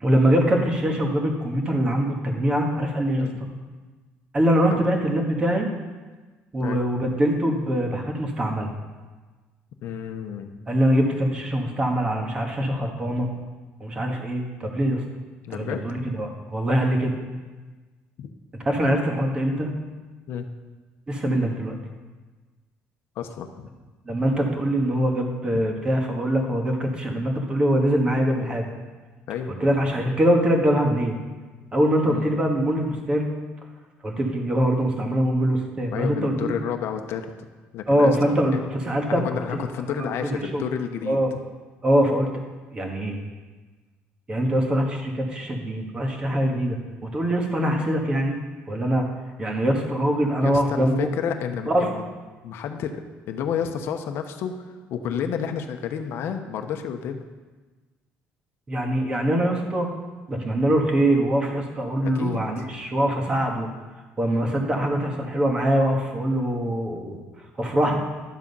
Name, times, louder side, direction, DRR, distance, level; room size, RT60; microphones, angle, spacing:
voice 1, 0.0-3.3 4.3-5.7 6.5-8.7 10.7-13.3 13.8-15.0 15.5-17.2 18.6-19.7 21.1-21.7 24.0-28.7 29.6-31.2 31.7-33.3 34.0-36.5 37.9-39.2 39.5-39.6 40.0-40.6 41.0-41.3 41.8-42.3 42.7-43.2 44.3-48.4 48.7-49.0 49.4-51.1 51.7-51.9 58.7-59.9 60.3-63.7 64.2-67.2 67.6-68.0, equal, 20° right, 2 dB, 1.6 m, -23 dB
voice 2, 9.8-10.5 13.1-13.2 15.4-15.8 18.2-18.3 20.3-20.5 23.2-23.7 29.3-29.5 32.0-32.3 35.9-37.5 37.7-38.6 39.1-41.2 50.4-52.0 52.4-57.2 62.0-62.4, left 7 dB, 65° left, 6 dB, 0.9 m, -30 dB
11.5 x 7.6 x 5.5 m, 1.3 s
cardioid pair, 145°, 5 cm